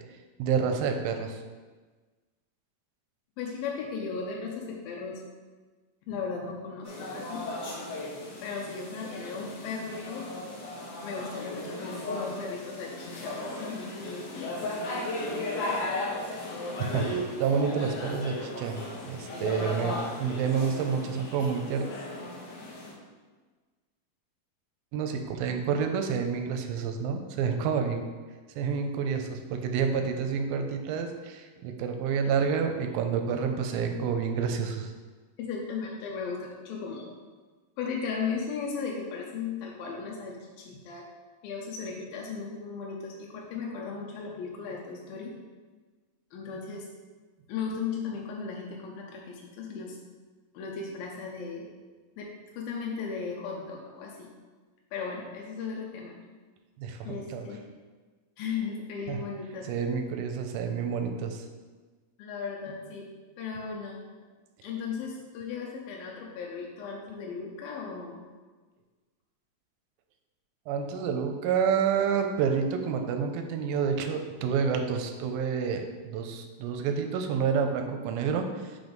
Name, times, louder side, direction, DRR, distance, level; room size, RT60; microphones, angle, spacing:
voice 1, 0.4-1.4 16.8-21.9 24.9-28.0 28.6-34.9 56.8-57.4 59.1-59.2 59.7-61.5 70.7-78.8, right 6 dB, 80° right, 5 dB, 2.3 m, -29 dB
voice 2, 3.4-5.2 6.1-7.5 8.4-10.3 11.0-14.8 35.4-37.2 37.8-41.1 41.4-45.4 46.3-46.9 47.5-50.0 50.5-51.7 52.2-54.3 54.9-56.1 57.0-57.7 58.4-59.7 62.2-63.1 63.4-64.0 64.6-68.2, left 5 dB, 80° left, -1 dB, 2.4 m, -36 dB
sound 1, 6.8-22.9, left 1 dB, 65° left, 1.9 m, -36 dB
5.7 x 3.8 x 5.2 m, 1.4 s
omnidirectional pair, 4.3 m